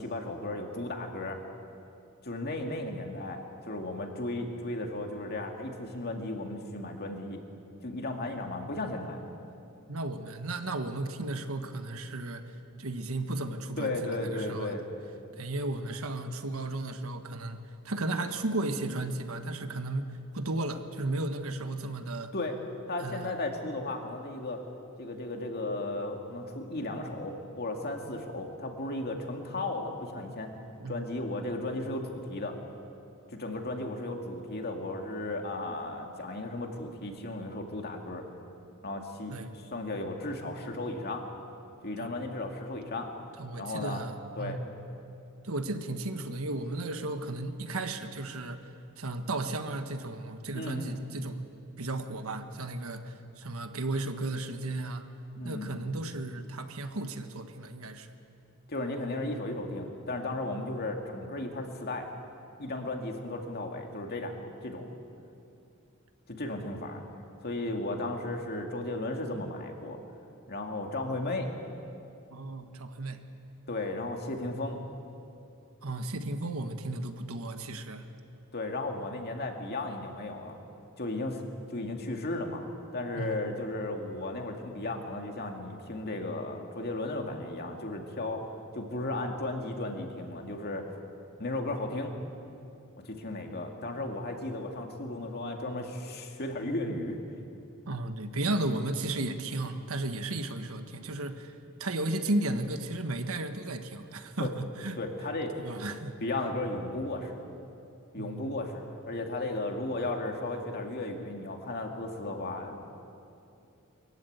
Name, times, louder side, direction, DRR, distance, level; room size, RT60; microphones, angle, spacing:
voice 1, 0.0-1.4 2.2-7.4 7.8-9.2 13.8-14.9 22.3-22.6 22.9-24.6 25.0-30.5 30.9-32.6 33.3-38.2 38.8-41.2 41.8-43.1 43.6-44.0 44.4-44.6 50.5-51.0 55.4-55.9 58.7-62.1 62.6-64.4 64.6-64.9 66.3-67.0 67.4-70.0 70.5-71.5 73.7-74.8 78.5-80.6 81.0-81.4 81.7-82.6 82.9-88.5 88.7-90.9 91.4-92.1 93.0-97.2 104.4-104.5 105.0-105.6 106.2-107.4 108.1-112.9, left 2 dB, 50° left, 3 dB, 2.3 m, -35 dB
voice 2, 9.9-14.8 15.4-22.3 23.0-23.3 30.8-31.1 39.3-39.5 42.0-42.1 43.4-44.7 45.4-48.7 49.0-51.4 51.8-55.1 55.4-58.1 72.3-73.3 75.8-78.1 83.2-83.5 97.9-101.5 101.8-105.0 105.6-106.2 108.2-108.5, right 2 dB, 70° right, 8 dB, 1.4 m, -34 dB
23.0 x 15.0 x 9.4 m, 2.7 s
head